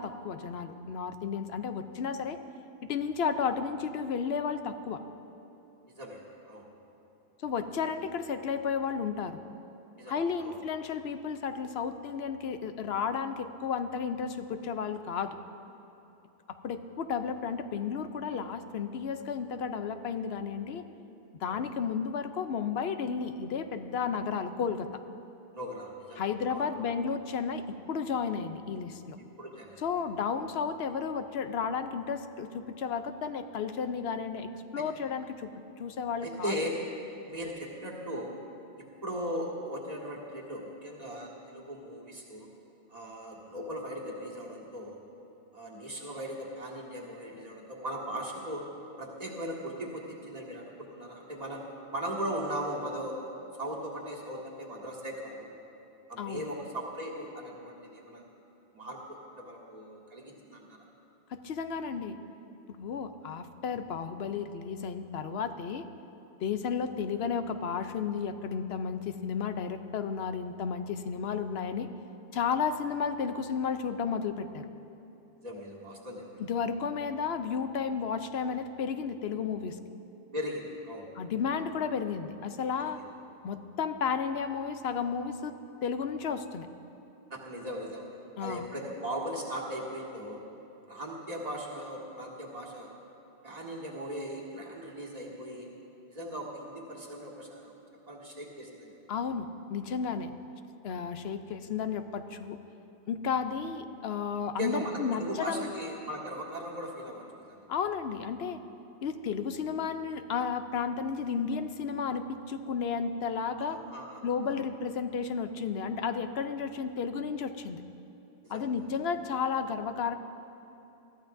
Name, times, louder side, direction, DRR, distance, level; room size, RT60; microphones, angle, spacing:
voice 1, 0.0-2.4 2.8-5.0 7.4-9.4 10.1-15.4 16.6-20.8 21.4-24.9 26.2-29.2 29.8-35.5 35.8-36.5 56.2-56.4 61.3-62.2 62.8-65.8 66.4-71.9 72.3-74.7 76.4-79.8 81.2-83.0 83.4-85.5 85.8-86.7 88.4-88.7 99.1-100.3 100.8-102.6 103.1-105.7 107.7-108.6 109.0-113.8 114.2-117.8 118.5-120.1, left 6 dB, 65° left, 9 dB, 0.8 m, -33 dB
voice 2, 5.9-6.7 10.0-10.6 21.4-21.6 25.5-26.2 26.5-26.7 29.4-29.8 34.8-34.9 36.2-36.7 37.3-38.3 38.8-42.5 42.9-45.0 45.5-48.6 49.0-51.6 51.9-53.2 53.5-55.6 56.1-58.2 58.7-60.8 75.4-76.3 80.3-81.1 82.8-82.9 87.3-88.0 88.4-90.4 90.9-92.9 93.4-95.7 96.1-97.7 98.1-98.9 100.9-101.0 104.6-107.6 113.6-114.2 118.4-118.7, equal, 35° right, -3 dB, 1.8 m, -38 dB
21.0 x 14.0 x 2.6 m, 2.8 s
omnidirectional pair, 1.2 m